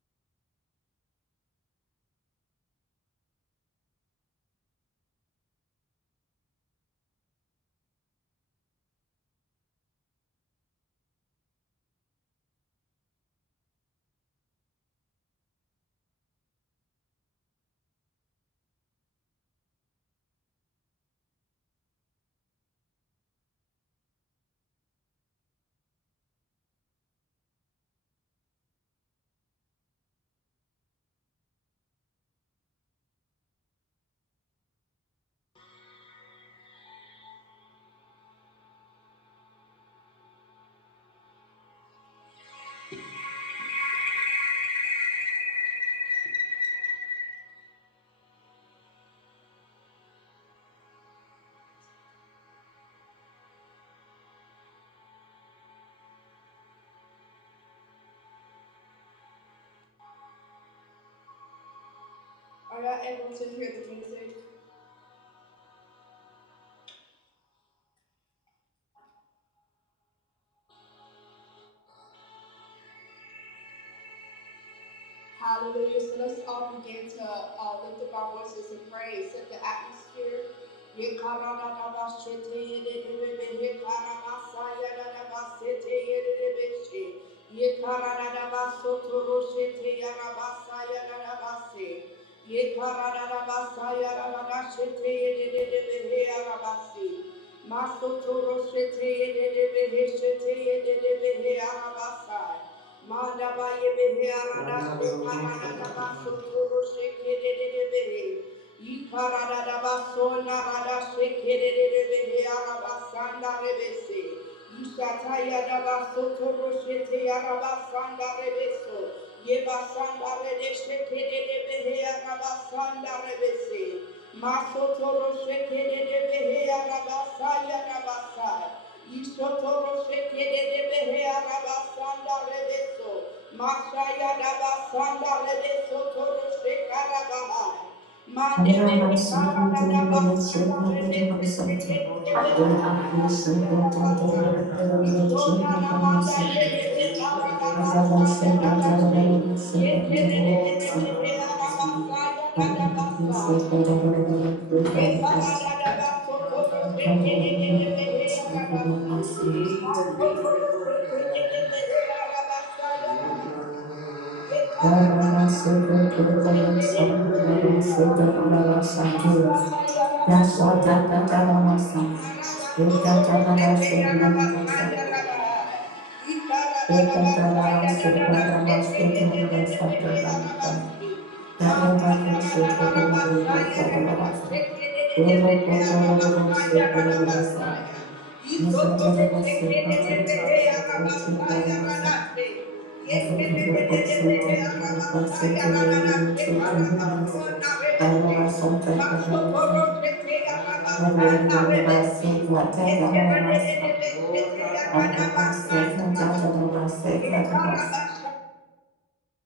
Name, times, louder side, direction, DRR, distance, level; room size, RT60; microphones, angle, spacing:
voice 1, 42.5-47.4 62.6-64.3 73.2-78.6 78.9-79.2 79.6-79.8 80.1-80.4 80.9-87.1 87.5-92.0 92.5-97.2 97.6-102.6 103.0-108.4 108.8-114.4 114.7-119.1 119.4-124.0 124.3-128.7 129.0-133.2 133.5-137.9 138.3-140.2 140.7-142.5 143.2-143.3 143.6-144.4 145.0-149.3 149.7-153.8 154.9-159.3 159.8-163.5 164.0-167.5 167.9-168.1 168.5-168.6 169.1-170.5 172.0-192.6 193.0-198.4 198.9-202.4 202.9-205.9 206.1-206.4 207.2-208.3, left 2 dB, 25° left, 0 dB, 0.4 m, -28 dB
voice 2, 104.5-106.4 142.0-143.0 143.8-145.5 146.9-149.1 150.3-151.8 154.4-154.5 155.3-155.4 156.4-158.2 159.4-161.7 163.0-164.7 166.1-166.2 166.8-169.2 170.4-172.1 172.4-172.5 173.8-175.6 182.1-184.3 185.7-188.2 189.8-191.5 193.2-195.1 196.5-198.1 200.4-202.0 204.0-205.9, equal, 50° left, -11 dB, 1.0 m, -33 dB
voice 3, 138.6-141.5 142.3-144.4 144.8-146.7 147.7-150.3 150.9-151.0 152.6-152.7 153.2-155.1 155.3-155.4 157.0-157.2 157.7-157.8 158.7-159.2 159.4-159.5 164.8-169.5 170.3-172.0 172.8-174.4 176.9-180.8 181.6-184.3 185.2-187.7 188.6-189.9 191.0-191.9 193.3-194.3 194.9-197.3 198.0-199.8 201.0-203.6 205.2-207.8, right 2 dB, 65° right, -2 dB, 0.5 m, -22 dB
2.6 x 2.6 x 2.2 m, 1.1 s
head